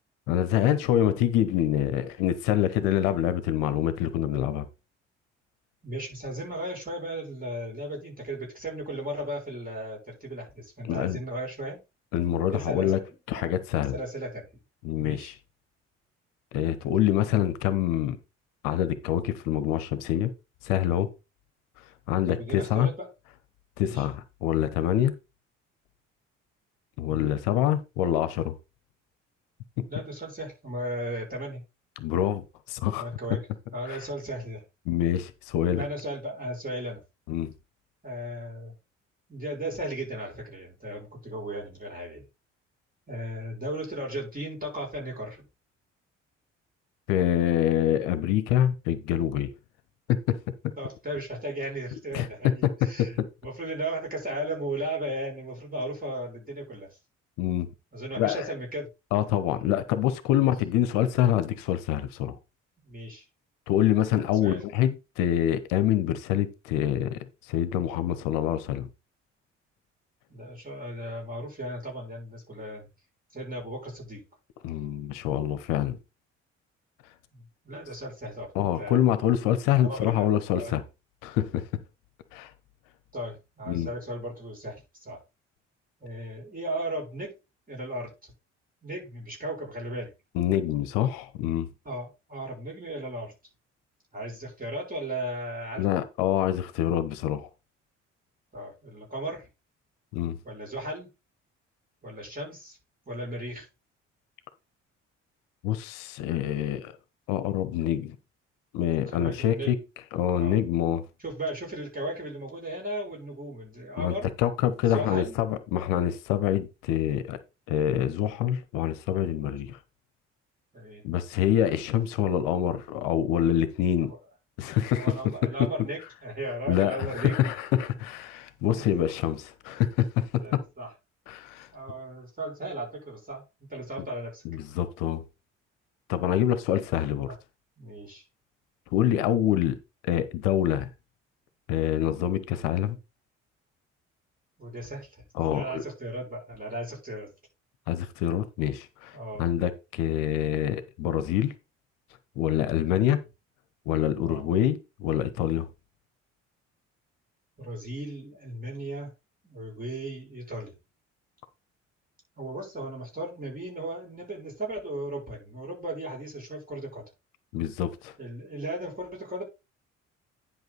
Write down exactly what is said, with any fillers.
انا زهقان شويه، ما تيجي ن- نتسلى كده، نلعب لعبه المعلومات اللي كنا بنلعبها. مش بس عايزين نغير شويه بقى. اللعبه دي انت كده بتكسبني كل مره بقى في ترتيب الاحداث، فانت عايزين نغير شويه. المره دي اسال هقول اسئله. لك حاجات اسال سهله. اسئله تانية. مم. ماشي. إيه تقول لي مثلا كم عدد الكواكب في المجموعه الشمسيه؟ سهل اهو. طب عندك اديني اختيارات تسعة. بقى. ماشي. تسعة ولا تمانية ولا سبعة ولا عشرة؟ لا ده سؤال سهل، ما تمانية. برافو ثمان صح. كواكب، اه ده سؤال سهل ده. ماشي لا انا سؤالك. سؤال بقى، انا سؤال انا. مم. آه ده ده سهل جدا على فكره، يعني انت ممكن تجاوبه يعني من غير حاجه. آه دوله الارجنتين تقع في انهي قاره؟ في أمريكا الجنوبية. طب انت مش محتاج يعني اختيارات يعني. المفروض انها واحده كاس عالم ولعبه، يعني المفروض معروفه للدنيا كلها. مم. اظن مفيش اسهل لا. من كده. اه طبعا، لا طب بص، كل ما تديني سؤال سهل هديك سؤال سهل بسرعة. ماشي. تقول لي مثلا أول سؤال. واحد آه، آمن برسالة آه، سيدنا محمد صلى الله عليه وسلم. ده شو ده معروف يعني، طبعا يعني الناس كلها. سيدنا ابو بكر الصديق. مم، ما شاء الله فعلا. لا ده سؤال سهل طبعا اه كل ما ده. هتقول لي سؤال سهل طالما بصراحة أقول لك سؤال آه. سهل. طيب مم. هسألك سؤال برضه سهل بصراحة. آه، ايه اقرب نجم الى الارض؟ نجم مش كوكب، خلي بالك. نجم صح. مم. اه اقرب نجم الى الارض. عايز اختيارات ولا عارفه؟ لا اه عايز اختيارات بصراحة. طيب القمر مم. ولا زحل ولا الشمس ولا المريخ؟ بص آه، أقرب نجم. ما- أنا نجم نجم. شاكك اه اه نجم اه. شوف بقى، شوف الكواكب اللي موجودة هنا والنجوم ما انت قمر. الكوكب كده احنا زحل. هنستبعد، ما احنا هنستبعد آه، آه، زحل وهنستبعد المريخ. يعني بس هي الشمس ولا القمر او ولا الاتنين؟ هو القمر، القمر نجم يا راجل، لا. القمر نجم. بص يبقى الشمس. لا صح. آه، سؤال سهل على فكرة، بس صح انت اللي صعبت على نفسك. بالظبط اه. طب انا هجيب لك سؤال سهل برضه. طيب ماشي. تقول لي اول آه، دولة آه، نظمت كاس عالم. وده سهل. لا انا اه عايز اختيارات بقى، لا انا عايز اختيارات. عايز اختيارات ماشي. اه. عندك آه، برازيل ولا المانيا ولا اه الاوروغواي ولا ايطاليا؟ برازيل، المانيا، اوروجواي، ايطاليا. هو بص، هو انا محتار ما بين، هو نب- نستبعد اوروبا، يعني اوروبا دي حديثه شويه في كره القدم. بالظبط. ال- اللي اقدم في كره القدم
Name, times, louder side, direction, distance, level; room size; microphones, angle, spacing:
voice 1, 0.3-4.7 10.9-11.2 12.1-13.0 13.3-13.9 14.8-15.4 16.5-18.2 18.6-20.3 20.6-21.1 22.1-22.9 23.8-25.1 27.0-28.6 32.0-33.0 33.9-34.0 34.9-35.8 37.3-37.5 47.1-49.5 50.1-50.4 52.1-52.3 52.6-52.7 53.0-53.3 57.4-57.7 58.2-58.5 59.1-62.4 63.7-68.9 74.6-76.0 78.5-80.8 81.2-81.6 82.3-82.5 83.7-83.9 90.3-91.7 95.8-97.5 100.1-100.4 105.6-106.9 107.3-108.2 108.7-109.8 110.1-111.0 114.0-117.4 117.7-119.8 121.0-124.1 124.6-125.1 126.7-130.6 131.3-131.7 134.4-135.2 136.1-137.3 138.9-139.8 140.0-140.9 141.7-143.0 145.3-145.8 147.9-151.5 152.4-153.2 153.9-155.7 167.5-168.1, left 11 dB, 60° left, 0.9 m, -26 dB
voice 2, 5.8-11.8 12.5-14.5 14.9-15.3 22.3-23.1 23.8-24.1 27.0-27.3 29.9-31.6 33.0-33.4 33.7-34.6 35.7-37.0 38.0-38.7 39.3-42.2 43.1-45.4 50.8-56.9 57.9-58.9 62.8-63.2 64.4-64.6 70.3-72.9 73.3-74.2 77.3-79.0 79.8-80.3 80.5-80.7 83.1-85.2 86.0-87.3 87.7-88.3 88.8-90.1 91.8-93.3 94.1-95.8 98.5-99.5 100.4-101.1 102.0-102.8 103.1-103.7 109.1-109.7 110.4-110.6 111.2-114.3 114.8-115.4 120.7-121.0 124.1-124.2 124.9-127.4 128.7-128.8 130.4-130.9 131.7-133.4 133.7-134.4 137.3-137.4 137.8-138.2 144.6-147.3 149.1-149.5 154.2-154.4 157.6-159.1 159.4-160.8 162.4-167.0 168.2-169.4, right 1 dB, 25° right, 6.6 m, -36 dB
10.5 x 5.6 x 4.0 m
figure-of-eight pair, 45°, 36 cm